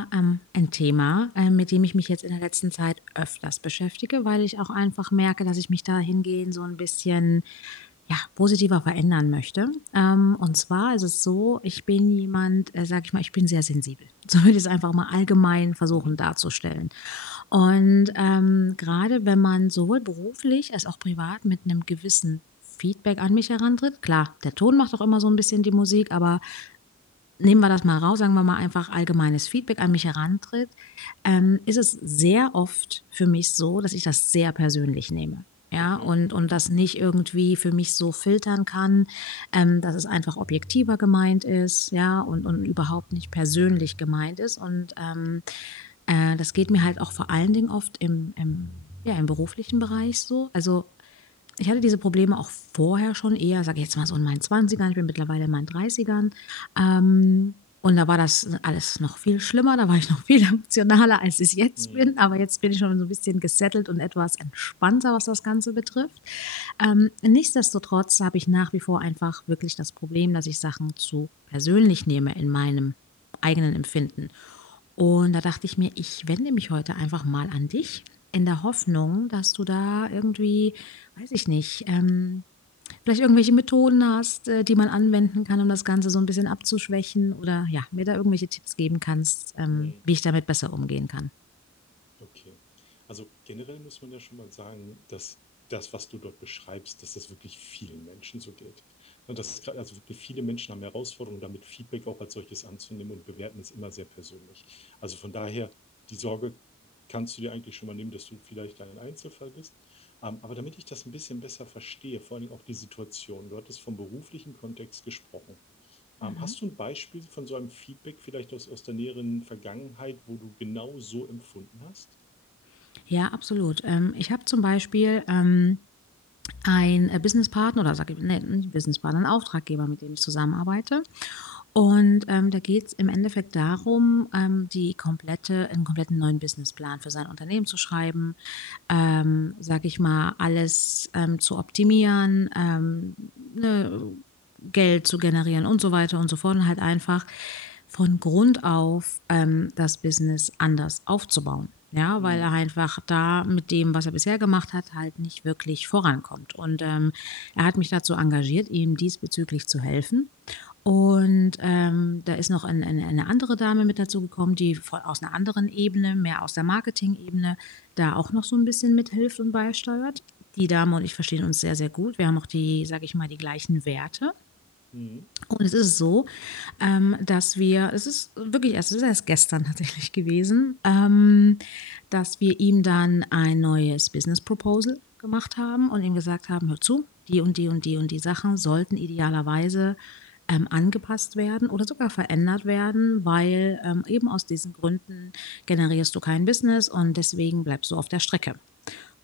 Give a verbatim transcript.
ähm, ein Thema, äh, mit dem ich mich jetzt in der letzten Zeit öfters beschäftige, weil ich auch einfach merke, dass ich mich dahingehend so ein bisschen ja, positiver verändern möchte. Ähm, und zwar ist es so, ich bin jemand, äh, sag ich mal, ich bin sehr sensibel. So würde ich es einfach mal allgemein versuchen darzustellen. Und ähm, gerade wenn man sowohl beruflich als auch privat mit einem gewissen Feedback an mich herantritt, klar, der Ton macht auch immer so ein bisschen die Musik, aber nehmen wir das mal raus, sagen wir mal einfach allgemeines Feedback an mich herantritt, ähm, ist es sehr oft für mich so, dass ich das sehr persönlich nehme. Ja, und, und das nicht irgendwie für mich so filtern kann, ähm, dass es einfach objektiver gemeint ist, ja, und, und überhaupt nicht persönlich gemeint ist. Und ähm, äh, das geht mir halt auch vor allen Dingen oft im, im, ja, im beruflichen Bereich so. Also ich hatte diese Probleme auch vorher schon eher, sage ich jetzt mal so in meinen zwanzigern, ich bin mittlerweile in meinen dreißigern, ähm, und da war das alles noch viel schlimmer, da war ich noch viel emotionaler, als ich jetzt bin. Aber jetzt bin ich schon so ein bisschen gesettelt und etwas entspannter, was das Ganze betrifft. Ähm, nichtsdestotrotz habe ich nach wie vor einfach wirklich das Problem, dass ich Sachen zu persönlich nehme in meinem eigenen Empfinden. Und da dachte ich mir, ich wende mich heute einfach mal an dich, in der Hoffnung, dass du da irgendwie, weiß ich nicht, ähm, vielleicht irgendwelche Methoden hast, äh, die man anwenden kann, um das Ganze so ein bisschen abzuschwächen oder ja, mir da irgendwelche Tipps geben kannst, ähm, wie ich damit besser umgehen kann. Okay. Also generell muss man ja schon mal sagen, dass das, was du dort beschreibst, dass das wirklich vielen Menschen so geht. Und das ist, also wirklich viele Menschen haben Herausforderungen, damit Feedback auch als solches anzunehmen und bewerten es immer sehr persönlich. Also von daher, die Sorge kannst du dir eigentlich schon mal nehmen, dass du vielleicht ein Einzelfall bist. Aber damit ich das ein bisschen besser verstehe, vor allem auch die Situation, du hattest vom beruflichen Kontext gesprochen. Mhm. Hast du ein Beispiel von so einem Feedback vielleicht aus, aus der näheren Vergangenheit, wo du genau so empfunden hast? Ja, absolut. Ähm, ich habe zum Beispiel ähm, einen Businesspartner oder sage ich nee, nicht Businesspartner, einen Auftraggeber, mit dem ich zusammenarbeite. Und ähm, da geht es im Endeffekt darum, ähm, die komplette, einen kompletten neuen Businessplan für sein Unternehmen zu schreiben, ähm, sage ich mal, alles ähm, zu optimieren, ähm, ne, Geld zu generieren und so weiter und so fort und halt einfach von Grund auf ähm, das Business anders aufzubauen. Ja, weil er einfach da mit dem, was er bisher gemacht hat, halt nicht wirklich vorankommt. Und ähm, er hat mich dazu engagiert, ihm diesbezüglich zu helfen. Und ähm, da ist noch ein, eine, eine andere Dame mit dazu gekommen, die von, aus einer anderen Ebene, mehr aus der Marketing-Ebene, da auch noch so ein bisschen mithilft und beisteuert. Die Dame und ich verstehen uns sehr, sehr gut. Wir haben auch die, sage ich mal, die gleichen Werte. Und es ist so, ähm, dass wir, es ist wirklich erst, es ist erst gestern tatsächlich gewesen, ähm, dass wir ihm dann ein neues Business Proposal gemacht haben und ihm gesagt haben, hör zu, die und die und die und die Sachen sollten idealerweise ähm, angepasst werden oder sogar verändert werden, weil ähm, eben aus diesen Gründen generierst du kein Business und deswegen bleibst du auf der Strecke.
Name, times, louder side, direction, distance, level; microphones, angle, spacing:
voice 1, 0.0-14.0 14.3-22.4 22.8-26.7 27.4-35.4 35.7-48.8 49.0-50.8 51.6-57.5 57.8-72.9 73.4-74.6 75.0-78.0 78.3-82.4 83.1-91.3 116.2-116.5 123.1-125.8 126.6-144.2 144.6-151.7 151.9-170.2 170.6-174.3 175.5-190.2 190.5-198.6 198.9-199.1, left 5 dB, 85° left, 0.6 m, -23 dB
voice 2, 35.8-36.1 61.8-62.1 89.7-90.0 92.2-95.4 95.7-105.7 106.1-106.6 107.1-115.6 115.9-122.1 152.2-152.5 174.9-175.3, left 1 dB, 30° left, 6.5 m, -39 dB
sound 1, 40.4-41.0 42.0-42.1 42.3-44.0 46.2-46.3 46.5-47.7 48.5-50.2, equal, 10° right, 6.0 m, -42 dB
head